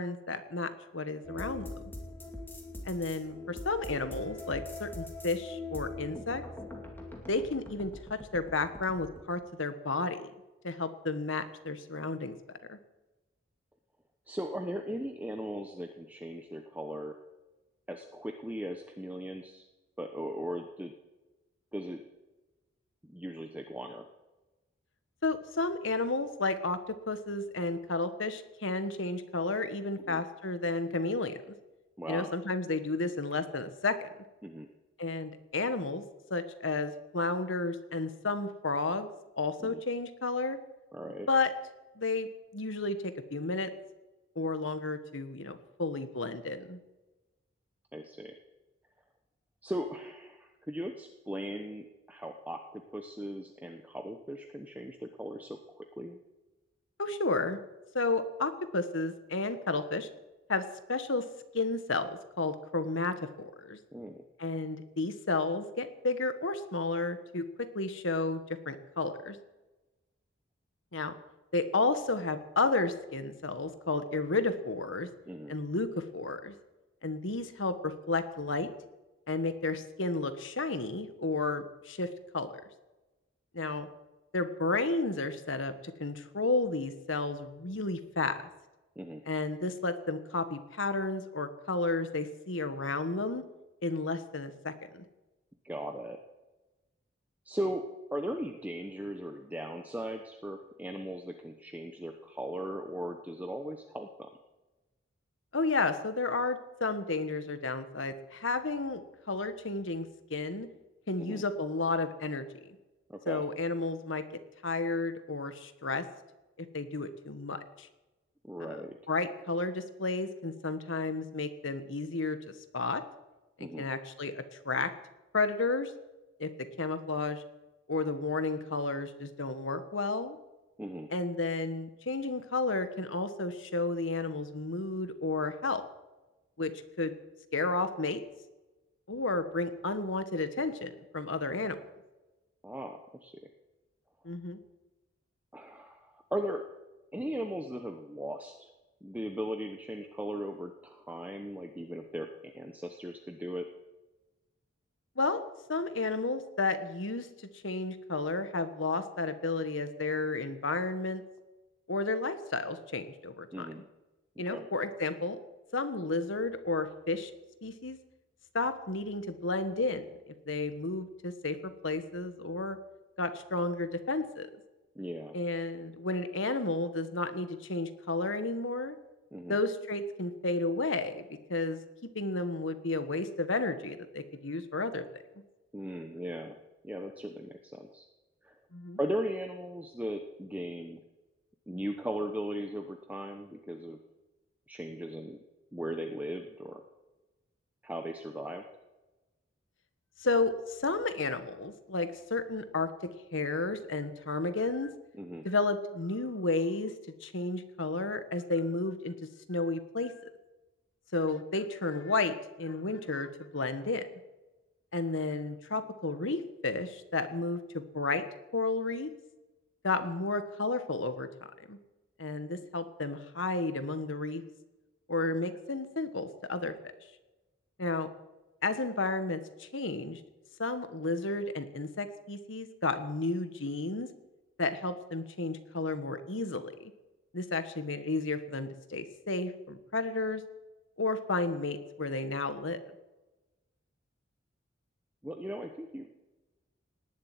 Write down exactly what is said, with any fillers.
that match what is around them. And then for some animals, like certain fish or insects, they can even touch their background with parts of their body to help them match their surroundings better. So, are there any animals that can change their color as quickly as chameleons, but or, or do, does it usually take longer? So, some animals, like octopuses and cuttlefish, can change color even faster than chameleons. You know, Wow. sometimes they do this in less than a second. Hmm. And animals such as flounders and some frogs also Hmm. change color, All right. but they usually take a few minutes or longer to, you know, fully blend in. I see. So, could you explain how octopuses and cuttlefish can change their color so quickly? Oh, sure. So, octopuses and cuttlefish have special skin cells called chromatophores. Hmm. And these cells get bigger or smaller to quickly show different colors. Now, they also have other skin cells called iridophores and Hmm. leucophores, and these help reflect light and make their skin look shiny or shift colors. Now, their brains are set up to control these cells really fast, Hmm. and this lets them copy patterns or colors they see around them in less than a second. Got it. So, are there any dangers or downsides for animals that can change their color, or does it always help them? Oh, yeah. So there are some dangers or downsides. Having color changing skin can use up Hmm. a lot of energy. Okay. So animals might get tired or stressed if they do it too much. Uh, Right. bright color displays can sometimes make them easier to spot and can Hmm. actually attract predators if the camouflage or the warning colors just don't work well. Hmm. And then changing color can also show the animal's mood or health, which could scare off mates or bring unwanted attention from other animals. Ah, I see. Hmm. Are there any animals that have lost the ability to change color over time, like even if their ancestors could do it? Well, some animals that used to change color have lost that ability as their environments or their lifestyles changed over time. Hmm. You know, Okay. for example, some lizard or fish species stopped needing to blend in if they moved to safer places or got stronger defenses. Yeah. And when an animal does not need to change color anymore, Hmm. those traits can fade away because keeping them would be a waste of energy that they could use for other things. Mm, yeah. Yeah, that certainly makes sense. Are Mhm. there any animals that gain new color abilities over time because of changes in where they lived or how they survived? So, some animals, like certain Arctic hares and ptarmigans, Hmm. developed new ways to change color as they moved into snowy places. So, they turn white in winter to blend in. And then tropical reef fish that moved to bright coral reefs got more colorful over time. And this helped them hide among the reefs or make sin- signals to other fish. Now, as environments changed, some lizard and insect species got new genes that helped them change color more easily. This actually made it easier for them to stay safe from predators or find mates where they now live. Well, you know, I think you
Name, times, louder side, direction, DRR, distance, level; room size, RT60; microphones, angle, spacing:
voice 1, 0.0-1.7 2.8-6.4 7.3-10.3 10.6-12.4 12.7-12.8 25.2-31.5 32.1-34.1 35.0-36.0 36.3-39.1 39.4-40.6 41.3-41.5 42.0-42.3 42.5-43.7 44.3-46.8 57.0-57.6 57.9-60.1 60.5-61.3 61.5-63.8 64.4-69.4 70.9-71.1 71.5-75.1 75.5-76.5 77.0-78.7 79.3-82.6 83.5-83.9 84.3-88.4 89.3-93.4 93.8-95.0 105.5-109.0 109.3-110.7 111.1-112.4 113.3-114.2 114.6-116.1 116.6-117.9 118.6-118.8 119.1-122.4 122.7-123.0 123.6-124.9 125.3-125.9 126.4-126.5 126.8-127.4 127.9-130.4 131.1-135.8 136.6-136.7 137.0-137.1 137.5-138.2 139.1-141.8 144.2-144.6 155.2-155.4 155.7-157.3 157.6-161.2 161.9-163.7 164.4-165.4 165.7-167.3 167.6-168.0 168.5-172.8 173.2-174.5 175.3-179.0 179.5-181.8 182.1-185.0 188.7-189.0 200.2-202.9 203.3-204.9 205.4-206.9 207.2-209.1 209.5-210.1 211.1-214.1 214.9-218.2 218.5-219.1 219.8-221.3 221.7-221.8 222.2-224.4 225.1-226.7 227.8-228.1 228.6-230.2 230.6-234.1 234.6-236.9 237.3-240.4 241.0-242.8, left 3 dB, 85° left, 10 dB, 1.4 m, -32 dB
sound 1, 1.2-9.2, left 2 dB, 10° left, 2.5 m, -43 dB
voice 2, 14.3-17.2 17.9-19.6 20.0-20.9 21.7-22.0 23.0-24.1 30.1-30.2 32.0-32.3 34.4-34.7 39.6-39.8 40.9-41.3 47.9-48.4 49.6-56.2 63.9-64.2 75.3-75.6 89.0-89.2 95.6-96.2 97.4-97.8 98.1-104.3 111.2-111.4 113.1-113.4 118.4-119.0 123.6-123.9 130.8-131.1 142.6-143.4 145.5-146.7 147.1-148.7 149.0-153.7 163.5-163.8 164.4-164.7 174.9-175.4 179.3-179.6 185.7-186.6 186.8-188.0 188.4-188.5 189.0-191.0 191.7-194.0 194.7-195.4 195.7-196.8 197.8-198.6 205.2-205.4 245.2-246.1, equal, 10° right, 4 dB, 0.9 m, -38 dB
18.5 x 7.6 x 9.4 m, 1.1 s
head